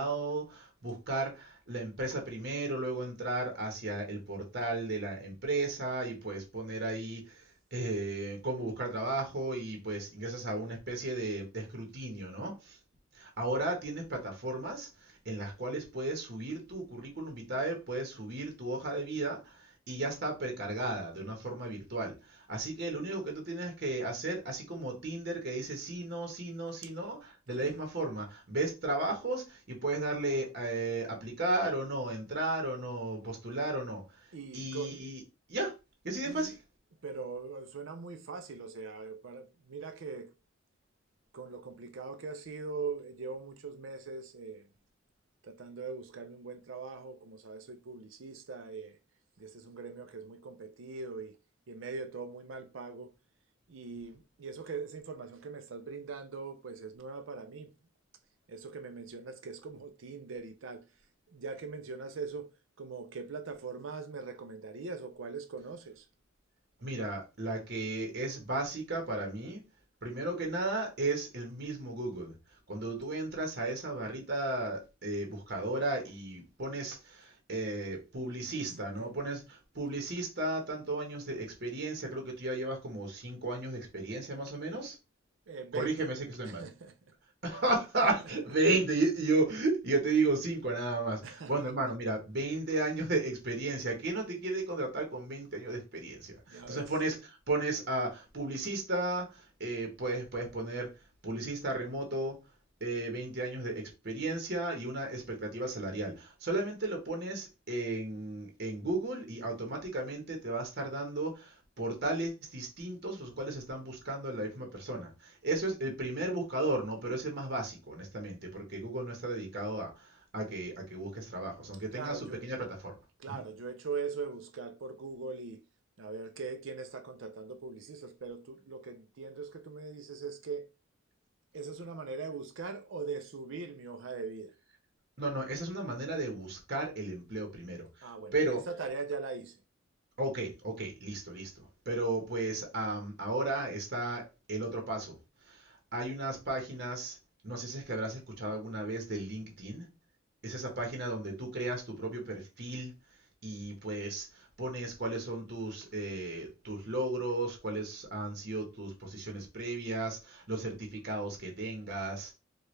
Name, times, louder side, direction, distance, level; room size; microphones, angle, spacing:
voice 1, 0.0-7.4 7.7-12.8 13.1-34.0 34.5-35.2 35.5-35.7 36.0-36.5 66.8-69.6 70.0-72.3 72.7-85.0 85.7-86.6 87.4-100.9 101.2-102.4 102.8-123.0 123.3-123.4 135.2-138.6 140.2-141.5 141.9-145.2 145.5-147.2 147.4-149.9 150.4-152.9 153.4-162.3, right 2 dB, 55° right, 1.1 m, -34 dB
voice 2, 34.3-35.1 36.2-36.5 37.0-40.3 41.3-44.7 45.4-49.0 49.4-51.4 51.7-53.1 53.7-57.7 58.5-60.9 61.3-66.1 78.7-79.1 85.5-86.1 86.4-87.1 91.2-91.7 96.5-96.9 121.9-122.4 123.2-125.6 126.0-130.7 131.5-134.5 138.0-139.6, right 4 dB, 75° right, 0.5 m, -41 dB
4.5 x 2.4 x 3.1 m
head